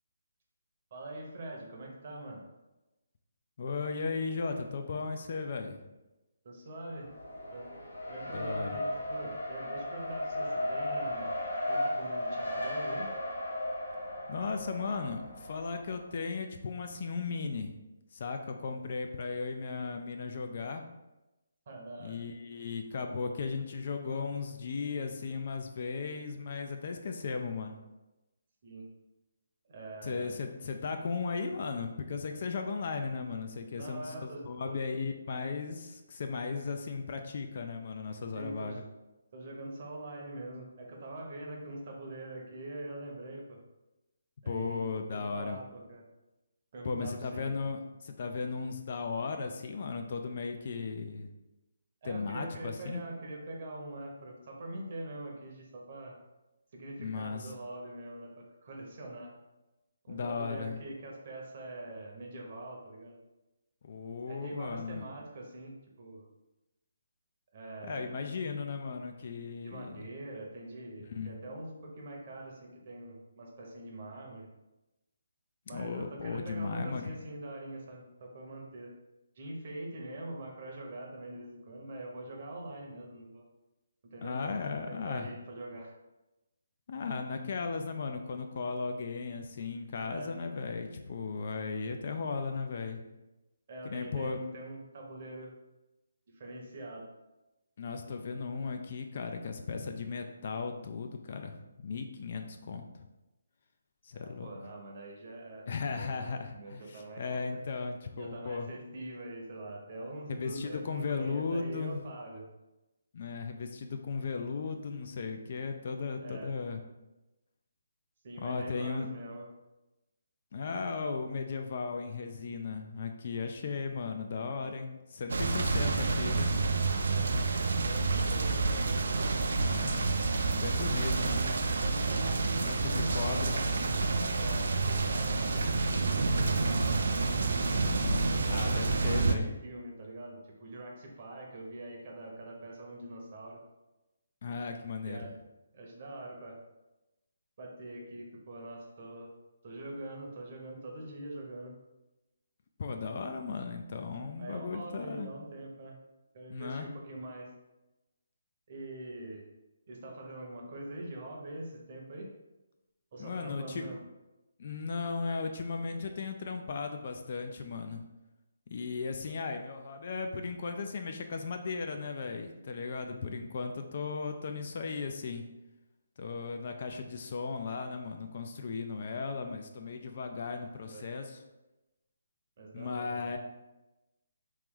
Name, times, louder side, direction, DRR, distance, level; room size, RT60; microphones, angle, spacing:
voice 1, 0.9-2.5 6.4-7.1 7.5-7.7 8.1-11.4 11.7-13.1 21.7-22.2 28.6-28.9 29.7-30.4 33.7-34.8 38.3-38.8 39.3-43.6 44.4-44.8 45.1-46.0 46.7-47.5 52.0-56.2 56.7-59.3 60.0-63.1 64.3-66.3 67.5-68.2 69.6-74.5 75.7-78.9 79.4-83.4 84.0-85.9 90.0-90.3 93.7-95.5 96.3-97.1 104.2-107.4 108.2-112.5 116.2-116.5 118.2-119.5 127.1-129.1 131.0-133.6 134.4-137.5 138.3-143.6 145.1-145.3 145.7-146.6 147.6-149.3 149.6-151.7 154.4-156.0 156.3-157.5 158.7-159.4 159.9-162.3 163.1-164.0 180.9-181.0 182.6-183.2, right 1 dB, 40° right, -1 dB, 0.8 m, -43 dB
voice 2, 3.6-5.8 8.3-8.8 14.3-17.7 18.1-20.8 22.0-27.8 30.0-34.1 34.4-38.8 44.5-45.6 46.8-51.3 52.0-53.0 57.0-57.5 60.1-60.8 63.8-65.1 67.8-70.1 71.0-71.4 75.7-77.1 84.2-85.3 86.9-93.0 93.8-94.4 97.8-102.9 104.0-104.5 105.7-108.7 110.3-112.0 113.1-116.8 118.4-119.1 120.5-126.5 129.5-131.7 132.6-133.6 138.5-139.5 144.4-145.3 152.8-155.3 156.5-156.9 163.2-163.9 164.6-168.0 168.7-175.4 176.2-181.4 182.7-183.4, left 4 dB, 45° left, 5 dB, 0.3 m, -36 dB
Race car auto racing, 6.9-16.0, left 1 dB, 75° left, 1.2 m, -35 dB
sound 1, 125.3-139.3, right 3 dB, 65° right, 0.4 m, -29 dB
sound 2, 132.9-138.7 139.1-139.2, left 2 dB, 60° left, 1.1 m, -50 dB
3.1 x 3.0 x 3.6 m, 1.0 s
hypercardioid pair, 170°, 0 cm